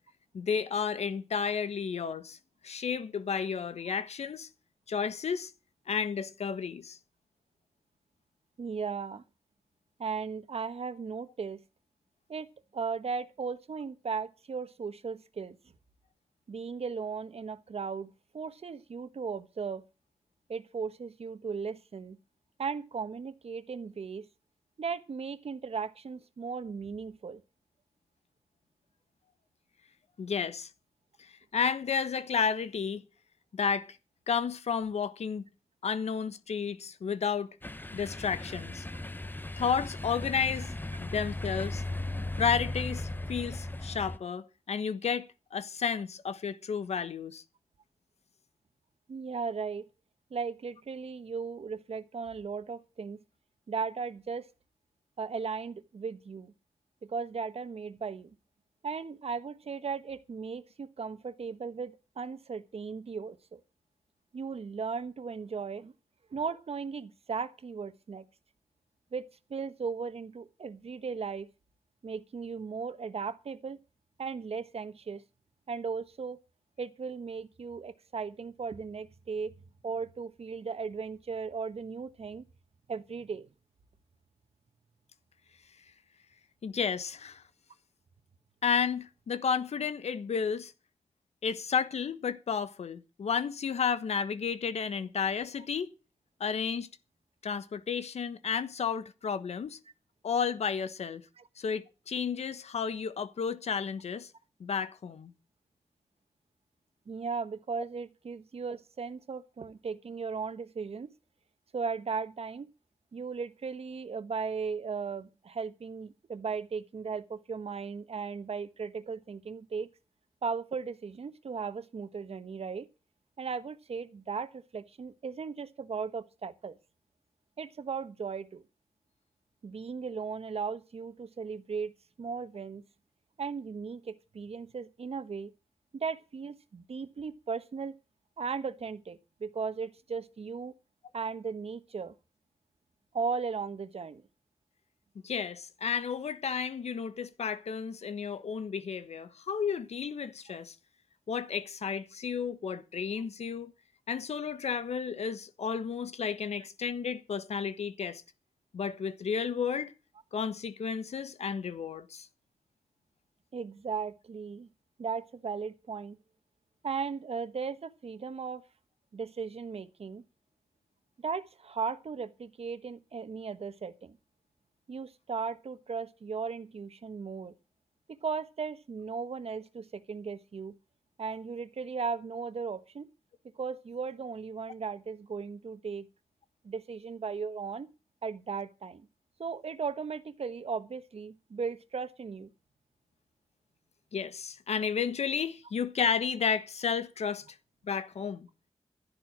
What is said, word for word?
They are entirely yours, shaped by your reactions, choices, and discoveries. Yeah, and I have noticed it uh, that also impacts your social skills. Being alone in a crowd forces you to observe, it forces you to listen and communicate in ways that make interactions more meaningful. Yes, and there's a clarity that comes from walking unknown streets without distractions. Thoughts organize themselves, priorities feels sharper, and you get a sense of your true values. Yeah, right. Like literally, you reflect on a lot of things that are just uh, aligned with you because that are made by you. And I would say that it makes you comfortable with uncertainty also. You learn to enjoy not knowing exactly what's next, which spills over into everyday life, making you more adaptable and less anxious. And also, it will make you exciting for the next day or to feel the adventure or the new thing every day. Yes, and the confidence it builds, it's subtle but powerful. Once you have navigated an entire city, arranged transportation, and solved problems all by yourself, so it changes how you approach challenges back home. Yeah, because it gives you a sense of do- taking your own decisions. So at that time, you literally, uh, by uh, helping, by taking the help of your mind and by critical thinking, takes powerful decisions to have a smoother journey, right? And I would say that reflection isn't just about obstacles, it's about joy too. Being alone allows you to celebrate small wins and unique experiences in a way that feels deeply personal and authentic because it's just you and the nature all along the journey. Yes, and over time, you notice patterns in your own behavior, how you deal with stress, what excites you, what drains you. And solo travel is almost like an extended personality test, but with real world consequences and rewards. Exactly. That's a valid point. And uh, there's a freedom of decision making that's hard to replicate in any other setting. You start to trust your intuition more because there's no one else to second guess you, and you literally have no other option because you are the only one that is going to take decision by your own at that time. So it automatically obviously builds trust in you. Yes, and eventually you carry that self trust back home.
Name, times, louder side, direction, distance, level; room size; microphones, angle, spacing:
voice 1, 0.3-2.4 2.6-4.5 4.9-5.5 5.9-7.0 30.2-30.7 31.2-33.0 33.5-34.0 34.3-35.4 35.8-37.5 37.9-38.8 39.6-40.7 41.0-41.8 42.4-47.4 86.6-87.4 88.6-90.7 91.4-95.9 96.4-96.9 97.4-99.8 100.2-101.2 101.6-104.3 104.6-105.3 145.2-150.7 151.3-153.7 154.1-158.2 158.7-159.9 160.3-162.3 194.1-197.4 197.8-198.5, left 6 dB, 80° left, 1.2 m, -32 dB
voice 2, 8.6-9.2 10.0-11.6 12.3-12.5 12.7-15.6 16.5-19.8 20.5-22.2 22.6-24.3 24.8-27.4 49.1-49.9 50.3-53.2 53.7-54.5 55.2-56.5 57.0-58.3 58.8-63.6 64.3-65.9 66.3-68.3 69.1-71.5 72.0-73.8 74.2-75.2 75.7-76.4 76.8-79.5 79.8-82.4 82.9-83.5 101.4-101.5 107.1-111.1 111.7-112.7 113.1-119.9 120.4-122.9 123.4-126.8 127.6-128.6 129.6-131.9 132.2-132.8 133.4-135.5 135.9-137.9 138.4-140.7 141.1-142.1 143.1-144.2 163.5-164.7 165.0-166.2 166.8-168.6 169.1-170.2 171.2-174.2 174.9-177.5 178.1-180.7 181.2-183.1 183.6-186.1 186.6-187.9 188.2-189.1 189.4-192.5, right 5 dB, 70° right, 1.3 m, -36 dB
sound 1, 37.6-44.2, left 2 dB, 20° left, 0.9 m, -37 dB
12.5 x 10.5 x 6.2 m
cardioid pair, 40°, 11 cm